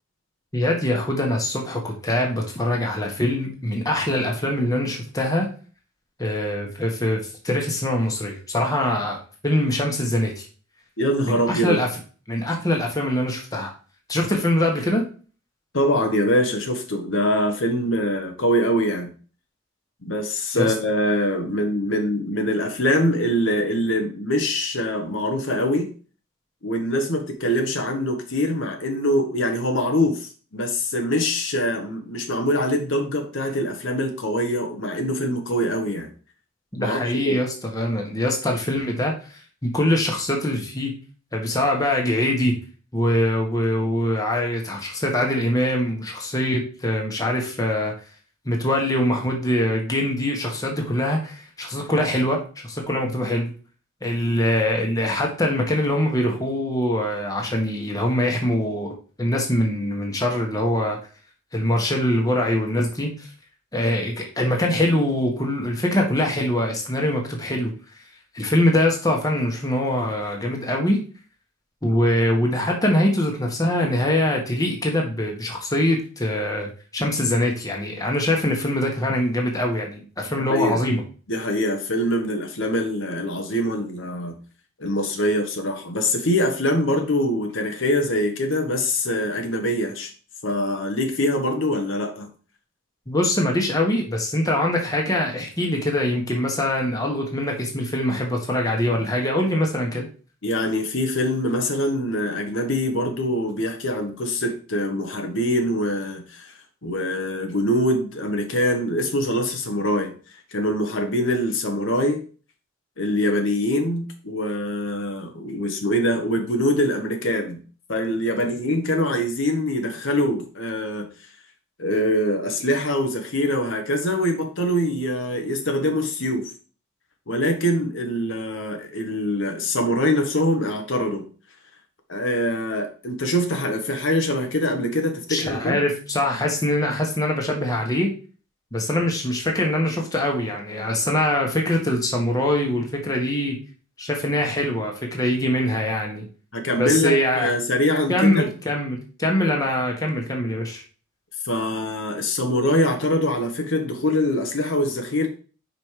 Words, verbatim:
ياد يا حود، انا الصبح كنت قاعد بتفرج على فيلم من احلى الافلام اللي انا شفتها. آه، في, في, في تاريخ السينما المصريه بصراحه. أنا فيلم شمس الزناتي يا نهار من احلى ابيض. الافلام من احلى الافلام اللي انا شفتها. انت شفت الفيلم ده قبل كده؟ طبعا يا باشا شفته، ده فيلم آه، قوي قوي يعني. بس يس. آه، من من من الافلام اللي, اللي مش آه، معروفه قوي، والناس ما بتتكلمش عنه كتير، مع انه يعني هو معروف، بس مش آه، مش معمول عليه الضجه بتاعت الافلام القويه، مع انه فيلم قوي قوي يعني. ده معرفش حقيقي يا ليه. اسطى، فعلا يا اسطى الفيلم ده من كل الشخصيات اللي فيه، سواء بقى جعيدي و... و... وشخصية عادل إمام وشخصية آه، مش عارف آه، متولي ومحمود جندي. الشخصيات دي كلها الشخصيات كلها حلوة، الشخصيات كلها مكتوبة حلو. ال... ال... حتى المكان اللي هم بيروحوه آه، عشان ي... اللي هم يحموا الناس من من شر اللي هو المارشال البرعي والناس دي. آه، المكان حلو، وكل الفكرة كلها حلوة، السيناريو مكتوب حلو. الفيلم ده يا اسطى فعلا مش ان هو جامد قوي. و- وده حتى نهايته ذات نفسها نهاية تليق كده ب- بشخصية آه، شمس الزناتي. يعني أنا شايف إن الفيلم ده فعلا جامد قوي، يعني الأفلام اللي هو حقيقة، عظيمة. دي حقيقة فيلم من الأفلام ال- العظيمة ال- المصرية بصراحة. بس في أفلام برضو تاريخية زي كده، بس أجنبية، ش- فليك فيها برضو ولا لأ؟ بص ماليش قوي، بس أنت لو عندك حاجة احكي لي كده، يمكن مثلا ألقط منك اسم الفيلم أحب أتفرج عليه ولا حاجة، قول لي مثلا كده. يعني في فيلم مثلا أجنبي برضو بيحكي عن قصة محاربين و... وجنود أمريكان، اسمه ثلاثة ساموراي. كانوا المحاربين الساموراي اليابانيين و... واسمه ايه ده، والجنود الامريكان. فاليابانيين كانوا عايزين يدخلوا آه، آه، اسلحه وذخيره وهكذا، ويبطلوا ي- يستخدموا السيوف. ولكن ال- ال- الساموراي نفسهم اعترضوا. آه، انت شفت ح- في حاجه شبه كده قبل كده مش تفتكر ايه؟ عارف بصراحة، حاسس إن أنا حاسس إن أنا بشبه عليه. بس أنا مش مش فاكر إن أنا شفته قوي يعني. بس أنا فكرة الساموراي والفكرة دي شايف إن هي حلوة، فكرة يجي منها يعني. هكمل بس لك آه، يعني سريعا كمل كده. كمل كمل، أنا كمل كمل يا باشا. فالساموراي اعترضوا على فكرة دخول الأسلحة والذخيرة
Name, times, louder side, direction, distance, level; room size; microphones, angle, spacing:
voice 1, 0.5-5.5 6.2-7.2 7.4-9.2 9.4-10.5 11.3-11.9 12.3-13.7 14.1-15.0 20.5-20.7 36.7-40.9 41.3-42.6 42.9-47.9 48.4-53.5 54.0-61.0 61.5-63.3 63.7-67.7 68.3-71.0 71.8-81.0 93.1-100.1 135.3-138.1 138.7-143.6 144.0-146.3 146.8-147.5 148.1-150.8, left 1 dB, 20° left, 1.4 m, -23 dB
voice 2, 11.0-11.8 15.7-19.1 20.0-25.9 26.6-36.1 36.8-37.4 80.4-80.8 81.3-84.4 84.8-90.1 90.4-92.3 100.4-110.1 110.5-112.2 113.0-117.6 117.9-121.1 121.8-126.5 127.3-131.2 132.1-135.8 146.5-148.5 151.4-155.3, left 1 dB, 75° left, 1.2 m, -23 dB
5.3 x 5.2 x 4.7 m
head